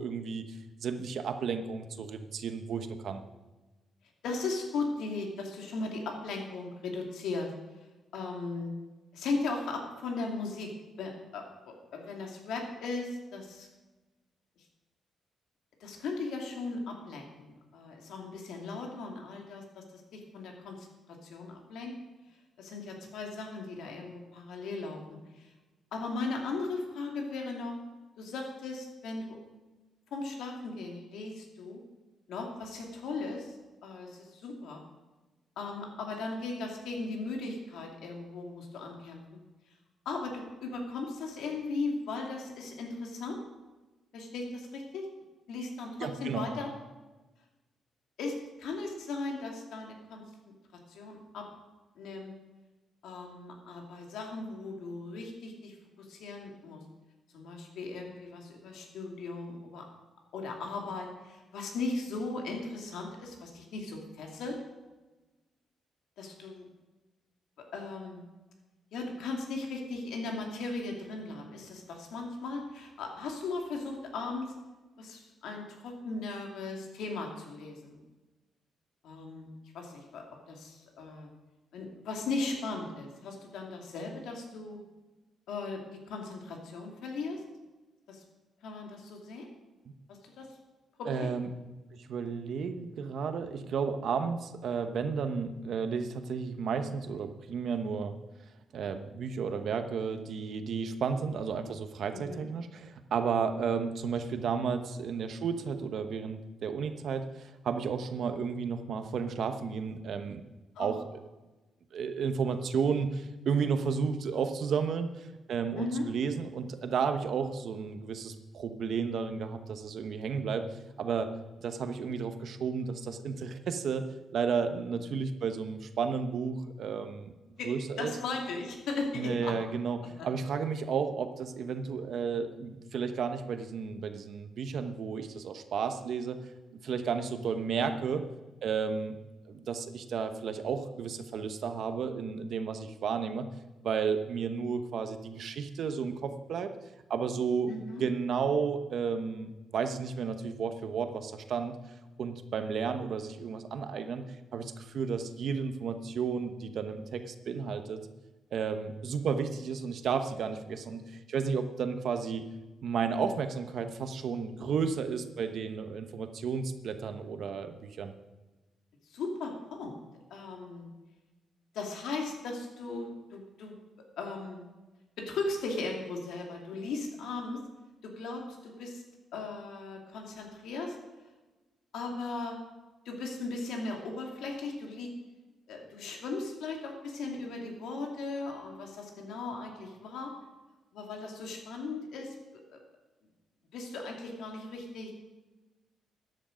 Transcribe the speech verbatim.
irgendwie sämtliche Ablenkungen zu reduzieren, wo ich nur kann. Das ist gut, die dass du schon mal die Ablenkung reduziert. Ähm, es hängt ja auch ab von der Musik. We äh, wenn das Rap ist, das ich das könnte ja schon ablenken. Äh, ist auch 'n bisschen lauter und all das, dass das dich von der Konzentration ablenkt. Das sind ja zwei Sachen, die da irgendwo parallel laufen. Aber meine andere Frage wäre noch, du sagtest, wenn du vorm Schlafengehen liest du noch, was ja toll ist, äh, es ist super, ähm, aber dann geht das gegen die Müdigkeit irgendwo musst du ankämpfen. Aber du überkommst das irgendwie, weil das ist interessant? Verstehe ich das richtig? Liest dann Ja, trotzdem genau. weiter? Ist kann es sein, dass deine Konzentration abnimmt, ähm, äh, bei Sachen, wo du richtig dich fokussieren musst? Zum Beispiel irgendwie was über Studium oder oder Arbeit, was nicht so interessant ist, was dich nicht so fesselt? Dass du, ähm ja, du kannst nicht richtig in der Materie drin bleiben. Ist es das manchmal? Ha hast du mal versucht, abends was ein trockeneres Thema zu lesen? Ähm, ich weiß nicht, wa ob das, äh wenn was nicht spannend ist. Hast du dann dasselbe, dass du, äh, die Konzentration verlierst? Das kann man das so sehen? Hast du das Problem? Ähm, ich überlege gerade, ich glaube abends, äh, wenn, dann, äh, lese ich tatsächlich meistens oder primär nur, äh, Bücher oder Werke, die die spannend sind, also einfach so Mhm. freizeittechnisch. Aber, ähm, zum Beispiel damals in der Schulzeit oder während der Unizeit habe ich auch schon mal irgendwie noch mal vor dem Schlafengehen, ähm, auch, Oh. äh, Informationen irgendwie noch versucht aufzusammeln, ähm, und zu Mhm. lesen. Und da habe ich auch so 'n gewisses Problem darin gehabt, dass es irgendwie hängen bleibt. Aber das habe ich irgendwie drauf geschoben, dass das Interesse leider natürlich bei so 'nem spannenden Buch, ähm, Ge größer das ist. meinte ich. Ja, ja, Ja. genau. Aber ich frage mich auch, ob das eventuell vielleicht gar nicht bei diesen bei diesen Büchern, wo ich das aus Spaß lese, vielleicht gar nicht so doll merke, ähm, dass ich da vielleicht auch gewisse Verluste habe in dem, was ich wahrnehme, weil mir nur quasi die Geschichte so im Kopf bleibt, aber so Mhm. genau, ähm, weiß ich nicht mehr natürlich Wort für Wort, was da stand. Und beim Lernen oder sich irgendwas aneignen, habe ich das Gefühl, dass jede Information, die dann im Text beinhaltet, ähm, super wichtig ist und ich darf sie gar nicht vergessen. Und ich weiß nicht, ob dann quasi meine Aufmerksamkeit fast schon größer ist bei den Informationsblättern oder Büchern. Super Punkt. Ähm, das heißt, dass du du du, ähm, betrügst dich irgendwo selber. Du liest abends, du glaubst, du bist, äh, konzentrierst, aber du bist 'n bisschen mehr oberflächlich. Du lieg äh, du schwimmst vielleicht auch 'n bisschen über die Worte und was das genau eigentlich war. Aber weil das so spannend ist, b äh, bist du eigentlich gar nicht richtig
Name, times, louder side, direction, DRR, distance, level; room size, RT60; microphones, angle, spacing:
voice 1, 0.0-3.2 46.0-46.4 91.1-91.5 91.9-98.1 98.7-110.4 110.8-111.0 111.9-120.6 121.0-121.3 121.6-124.1 124.3-127.3 127.6-128.1 129.1-136.4 136.7-138.2 138.6-139.2 139.5-143.5 143.8-146.7 147.1-147.7 148.0-151.7 152.2-154.2 154.5-158.0 158.5-162.4 162.8-168.1, right 6 dB, 60° right, 8 dB, 1.1 m, -33 dB
voice 2, 4.2-7.5 8.1-8.7 9.1-13.7 15.8-21.9 22.6-25.5 25.9-27.7 28.2-29.4 30.1-31.8 32.3-33.5 33.8-34.8 35.6-39.4 40.0-43.4 44.1-45.1 45.5-46.7 48.2-50.2 50.9-51.5 52.0-52.3 53.0-56.8 57.3-59.9 60.3-64.6 66.2-66.7 67.6-68.2 68.9-74.5 75.0-78.0 79.0-79.5 79.7-81.3 81.7-84.8 85.5-85.8 86.1-87.4 88.1-88.2 88.6-89.5 90.1-90.5 91.0-91.3 102.1-102.5 110.8-111.0 115.8-116.1 127.6-127.7 128.0-129.5 130.2-130.3 147.7-148.0 169.1-170.0 170.3-170.9 171.7-173.8 174.2-174.6 175.2-177.6 178.0-179.0 179.3-181.0 181.9-182.6 183.0-185.1 185.7-190.3 190.9-192.8 193.7-195.2, left 3 dB, 85° left, 2 dB, 2.6 m, -37 dB
14.0 x 10.0 x 5.1 m, 1.2 s
cardioid pair, 135°, 0 cm